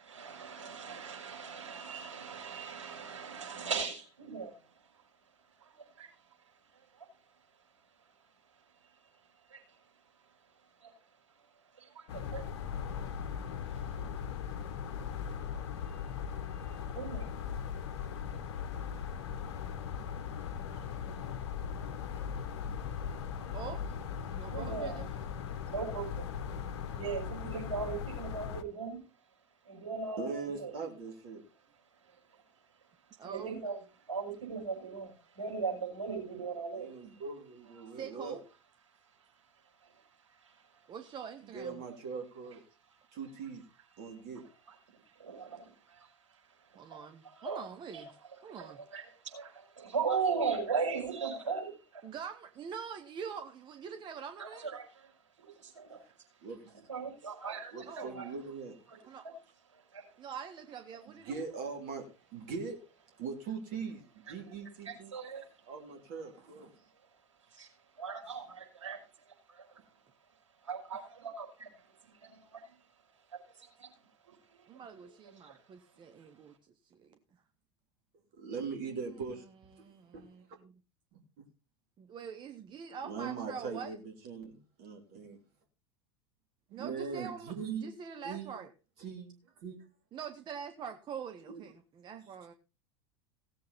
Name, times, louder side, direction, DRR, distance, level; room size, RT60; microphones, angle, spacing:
voice 1, 0.0-4.7 5.6-6.1 6.7-7.1 9.5-9.8 10.8-10.9 11.7-13.2 13.5-14.2 15.3-15.7 16.3-16.4 16.9-17.5 18.0-18.4 19.6-19.7 20.7-21.3 22.1-22.2 24.5-25.0 25.7-29.0 29.6-30.8 32.1-32.2 33.2-36.9 37.8-38.0 39.8-40.0 40.3-40.7 44.0-44.1 45.1-46.1 46.7-47.0 47.2-47.6 47.9-48.0 48.4-52.0 54.4-55.1 55.4-56.0 56.9-58.3 58.9-59.0 59.2-59.3 59.7-60.1 64.3-64.4 64.8-65.5 67.5-69.8 70.6-72.7 73.3-73.9 74.2-74.9 75.4-75.6, right 5 dB, 70° right, -1 dB, 5.4 m, -39 dB
sound 1, 12.1-28.6, left 7 dB, 60° left, 1.1 m, -39 dB
voice 2, 24.3-25.1 33.2-33.6 37.9-38.4 40.9-41.8 46.7-48.1 48.4-48.8 52.0-54.7 57.9-58.2 59.0-59.3 60.2-61.4 70.9-71.0 74.7-76.5 76.9-77.2 78.9-79.0 79.7-80.7 82.0-83.9 86.7-88.7 90.1-92.5, right 7 dB, 30° right, 8 dB, 1.2 m, -44 dB
voice 3, 30.2-31.4 36.7-38.4 41.5-42.6 43.1-43.6 44.0-44.4 56.4-56.8 57.7-58.8 61.1-62.8 63.2-65.1 65.7-66.7 78.4-79.4 79.8-79.9 80.1-80.3 83.0-85.4 86.7-87.9 88.2-88.6 89.0-89.4 89.6-89.8 91.5-91.6, right 5 dB, 50° right, 2 dB, 2.9 m, -41 dB
17.0 x 7.6 x 4.2 m, 0.31 s
figure-of-eight pair, 80°, 16 cm